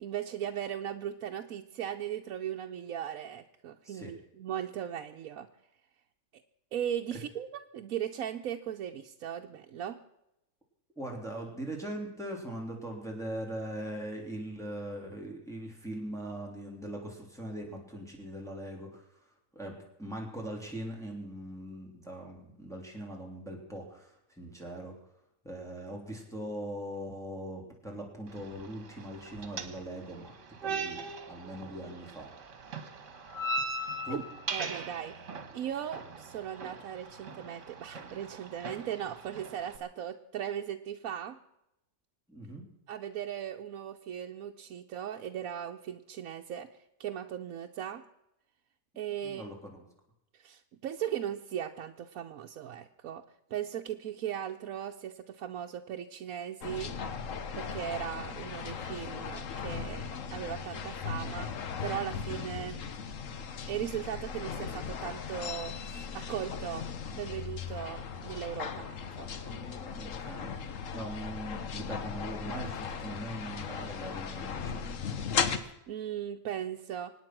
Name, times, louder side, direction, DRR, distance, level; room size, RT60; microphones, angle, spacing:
voice 1, 0.0-5.5 6.7-7.5 7.7-10.0 33.8-34.2 34.5-35.1 35.5-41.4 42.9-46.7 47.0-48.0 49.0-49.5 50.4-53.2 53.5-56.9 57.5-61.5 61.8-62.8 63.7-69.3 75.9-77.1, right 10 dB, 85° right, 3 dB, 1.2 m, -38 dB
voice 2, 11.0-19.0 19.5-19.7 20.0-24.9 25.4-30.2 30.6-32.3 34.0-34.2 42.3-42.6 49.2-49.8 70.0-70.6 70.9-74.8, right 1 dB, ahead, -1 dB, 3.2 m, -41 dB
sound 1, 28.3-39.8, right 2 dB, 60° right, 1.8 m, -40 dB
sound 2, 56.6-75.6, left 6 dB, 65° left, 1.4 m, -37 dB
25.0 x 9.5 x 6.0 m, 0.85 s
omnidirectional pair, 1.4 m